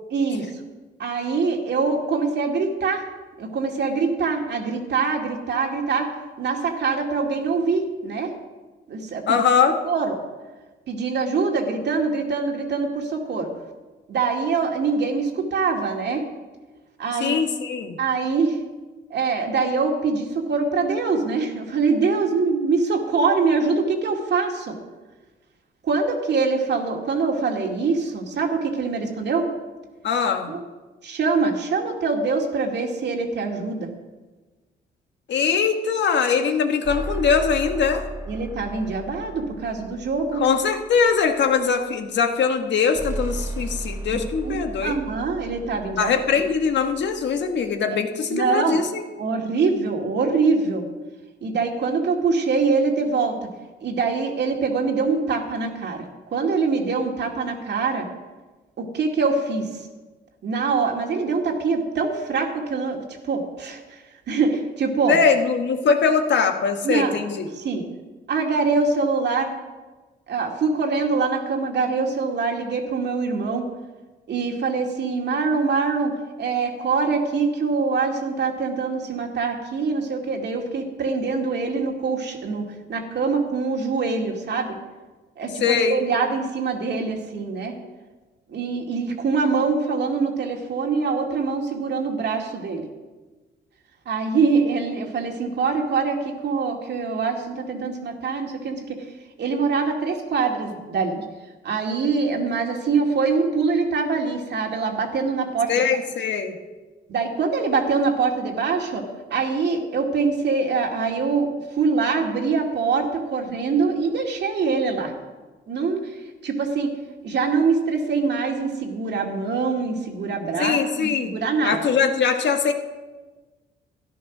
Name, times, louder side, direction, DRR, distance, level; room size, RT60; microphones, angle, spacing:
voice 1, 0.1-0.5 1.0-3.0 3.4-6.1 6.4-8.3 8.9-9.5 9.8-10.1 10.9-13.5 14.1-16.3 17.0-17.4 18.0-18.6 19.1-24.8 25.8-29.5 30.5-30.6 31.0-33.9 38.3-40.5 44.1-44.5 44.8-46.1 47.9-48.0 48.3-48.8 49.2-50.9 51.4-53.4 53.8-58.1 58.8-59.7 60.4-63.0 63.3-64.0 64.3-65.2 66.8-67.2 67.6-67.8 68.3-69.5 70.3-73.7 74.3-82.6 82.9-84.8 85.4-87.8 88.5-92.9 94.1-96.2 96.4-99.0 99.4-101.2 101.6-105.9 107.1-111.5 111.8-115.1 115.7-116.2 116.4-116.9 117.2-121.8, right 4 dB, 60° right, 2 dB, 2.3 m, -24 dB
voice 2, 9.3-9.7 17.1-18.0 30.0-30.5 35.3-38.0 40.4-45.0 46.0-49.0 65.1-67.5 85.6-86.0 105.7-106.6 120.6-121.3 121.6-122.7, left 6 dB, 65° left, 5 dB, 1.5 m, -21 dB
sound 1, 36.8-41.4 42.9-47.7, right 1 dB, 10° right, 2.0 m, -35 dB
13.0 x 11.0 x 6.1 m, 1.3 s
cardioid pair, 90°, 20 cm